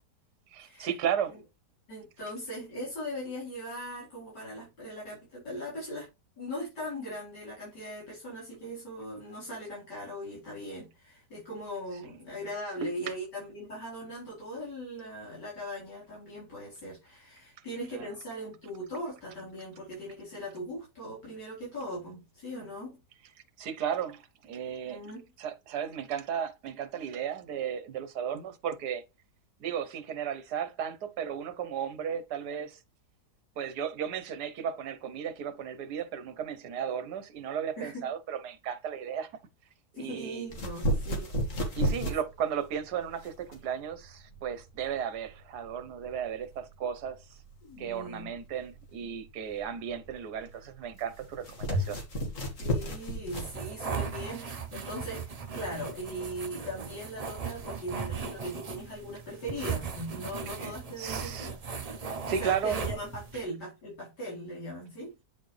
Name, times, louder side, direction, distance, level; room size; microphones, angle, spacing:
voice 1, 0.5-1.3 12.8-12.9 18.0-18.1 23.6-25.1 25.4-29.0 29.6-32.8 33.6-39.3 39.9-40.5 41.8-47.2 47.8-52.0 60.6-60.7 61.0-61.5 62.3-62.8, right 8 dB, 70° right, 1.5 m, -34 dB
voice 2, 1.9-6.1 6.4-23.0 24.9-25.2 37.8-38.1 39.9-41.8 47.6-48.4 52.6-61.6 62.3-65.1, equal, 75° left, 4.8 m, -39 dB
sound 1, 40.5-53.5, equal, 50° left, 2.2 m, -34 dB
sound 2, 53.3-63.4, right 5 dB, 40° right, 0.5 m, -38 dB
9.1 x 4.4 x 3.3 m
omnidirectional pair, 1.8 m